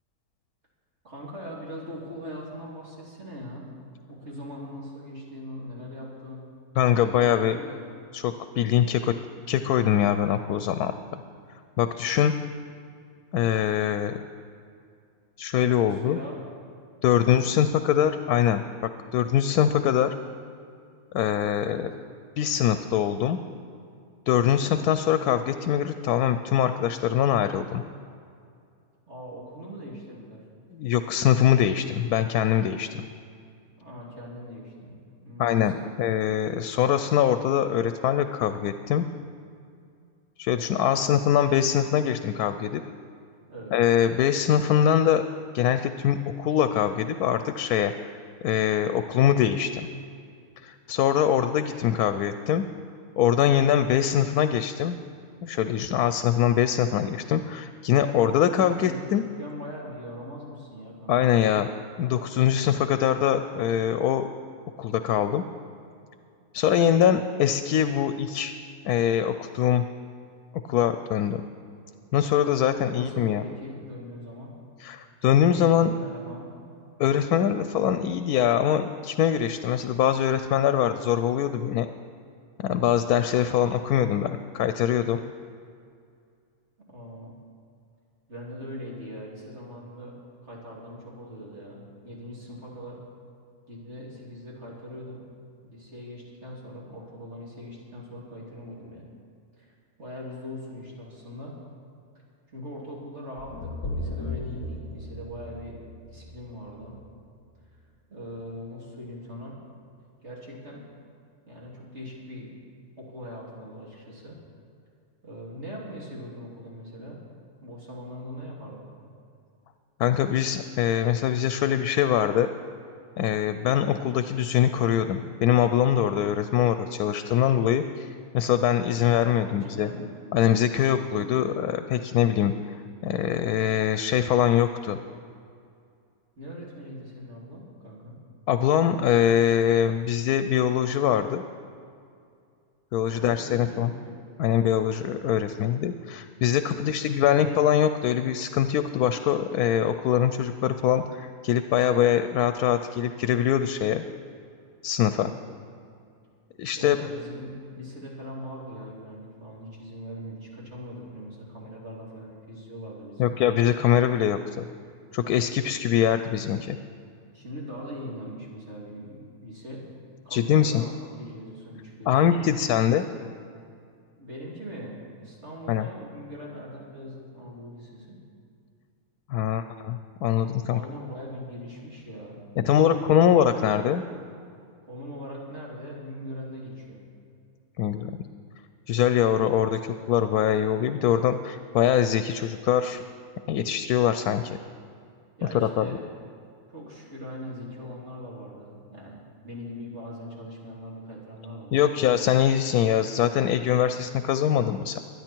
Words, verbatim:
Kanka ya biraz da okul hayatından bahsetsene ya. Okul zamanı nasıl geçti, neler yaptın? Kanka bayağı bir çok bildiğin keko, kekoydum ya ben okul zamanında. Bak düşün, eee, şöyle Nasıl oldu. ya? Dördüncü sınıfa kadar aynen bak dördüncü sınıfa kadar eee, bir sınıfta oldum. Dördüncü sınıftan sonra kavga ettiğime göre tamamen tüm arkadaşlarımdan ayrıldım. Aa, okulunu mu değiştirdiler? Yok, sınıfımı değiştim. Ben kendim değiştim. Aa, kendin değiştin. Hmm. Aynen. Eee, sonrasında orada da öğretmenle kavga ettim. Şöyle düşün, A sınıfından B sınıfına geçtim kavga edip. Evet. Ee, B sınıfından da genellikle tüm okulla kavga edip artık şeye e, okulumu değiştim. Sonra orada da gittim kavga ettim. Oradan yeniden B sınıfına geçtim. Şöyle düşün, A sınıfından B sınıfına geçtim. Yine orada da kavga ettim. Küçükken bayağı bir yaramazmışsın ya Aynen kanka. ya. Dokuzuncu sınıfa kadar da e, o okulda kaldım. Sonra yeniden eski bu ilk e, okuduğum okula döndüm. Ondan sonra da zaten iyiydim Nasıldı ya. peki döndüğün zaman? Döndüğüm zaman Öğretmenlerle falan? öğretmenler de falan iyiydi ya, ama kime göre işte. Mesela bazı öğretmenler vardı, zorbalıyordu beni. Yani bazı dersleri falan okumuyordum ben. Kaytarıyordum. Aa, bende de öyleydi ya. Lise zamanında kaytardığım çok oluyordu ya. Yedinci sınıfa kadar yedide sekizde kaytarıyordum. Liseye geçtikten sonra, ortaokuldan liseye geçtikten sonra kaytaramadım yani. Bayağı uzun süreçti aslında. Çünkü ortaokulda rahattık. Lisede öyle değildik. Lisede bayağı bir disiplin vardı. Ee, Nasıl söyleyeyim sana? Gerçekten yani çok değişik bir okul hayatım oldu açıkçası. Ee, ne yapmayı seviyordun okulda mesela? Boş zamanlarında ne yapardın? Kanka biz e, mesela bize şöyle bir şey vardı. E, ben okuldaki düzeni koruyordum. Benim ablam da orada öğretmen olarak çalıştığından dolayı mesela ben izin vermiyordum bize. Gerçekten mi? Hani bize köy okuluydu. E, pek ne bileyim e, şey falan yoktu. Ne öğretmeniydi senin ablan kanka? Ablam e, bizde biyoloji vardı. Biyoloji Biyoloji derslerine falan. öğretmeni. Aynen, biyoloji öğretmeniydi. Bizde kapıda işte güvenlik falan yoktu. Öyle bir sıkıntı yoktu. Başka e, okulların çocukları falan gelip baya baya rahat rahat gelip girebiliyordu şeye, sınıfa. İşte Valla bizim lisede falan vardı ya güvenlik falan. Hiç izin vermiyordu. Hiç kaçamıyorduk bile mesela. Kameralarla falan hep izliyorlardı bizi. yok ya, bizde kamera bile yoktu. Çok eski püskü bir yerdi bizimki. Şimdi daha da yenilenmiş mesela benim lise. Ciddi misin? Kapısına giriliyorsun çıkınca. Hangisiydi sende? Benimki mi? Aynen. İstanbul'da Güngören Erdem Beyazıt Anadolu Lisesi. Ha, anladım kanka. Aynen bayağı bir gelişmiş ya. E, tam olarak konum olarak nerede? Konum olarak nerede? Güngören'de geçiyor. Güngören'de. Güzel ya, or oradaki okullar bayağı iyi oluyor. Bir de oradan bayağı zeki çocuklar yetiştiriyorlar sanki. O Ya taraflarda. işte çok şükür aynen zeki olanlar da vardı. Yani beni gibi bazen çalışmayanlar da kaytaranlar vardı. Yok ya, sen iyisin ya. Zaten Ege Üniversitesi'ni kazanmadın mı sen?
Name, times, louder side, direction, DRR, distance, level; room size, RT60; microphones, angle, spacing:
voice 1, 1.0-3.7 4.1-6.5 6.9-7.8 15.8-16.5 17.3-17.8 21.6-21.9 29.1-30.5 33.8-35.9 40.9-41.1 43.5-43.7 58.8-59.1 59.4-61.4 72.9-74.6 75.6-76.5 86.9-87.4 88.3-93.0 93.7-95.2 95.6-99.0 99.6-101.5 102.5-105.8 106.1-107.0 108.1-109.6 110.2-110.9 111.5-112.5 112.9-114.4 115.2-117.2 117.6-118.9 129.3-130.1 136.4-138.2 143.1-144.2 146.7-147.5 156.7-163.3 167.3-169.8 170.2-173.0 174.2-178.2 180.7-182.8 183.1-183.2 184.9-187.0 195.4-196.1 196.7-202.0, equal, 45° right, -4 dB, 3.4 m, -41 dB
voice 2, 6.8-7.6 8.1-9.1 9.5-11.2 11.8-12.3 13.3-14.2 15.4-16.2 17.0-18.6 19.1-20.1 21.1-21.9 22.4-23.4 24.3-27.8 30.7-33.0 35.4-39.1 40.4-42.8 43.7-45.2 45.5-48.2 48.4-49.9 50.6-52.6 53.2-55.0 55.4-59.2 61.1-61.7 62.0-64.3 64.8-65.4 66.5-68.5 68.8-69.8 70.7-71.4 72.1-73.4 74.8-75.9 77.0-81.9 82.6-85.2 120.0-122.5 123.2-128.1 128.3-129.9 130.3-135.0 138.5-141.4 142.9-143.9 144.4-154.0 154.8-155.3 156.6-157.0 163.2-164.6 165.1-166.8 170.3-170.8 172.1-173.0 175.7-175.9 179.3-180.8 182.6-184.0 187.8-188.1 188.9-193.0 193.5-194.6 195.5-195.8 201.7-205.0, left 10 dB, 85° left, 10 dB, 1.1 m, -23 dB
sound 1, 103.4-107.5, left 2 dB, 45° left, 1.9 m, -36 dB
23.0 x 9.8 x 4.5 m, 2.4 s
omnidirectional pair, 1.6 m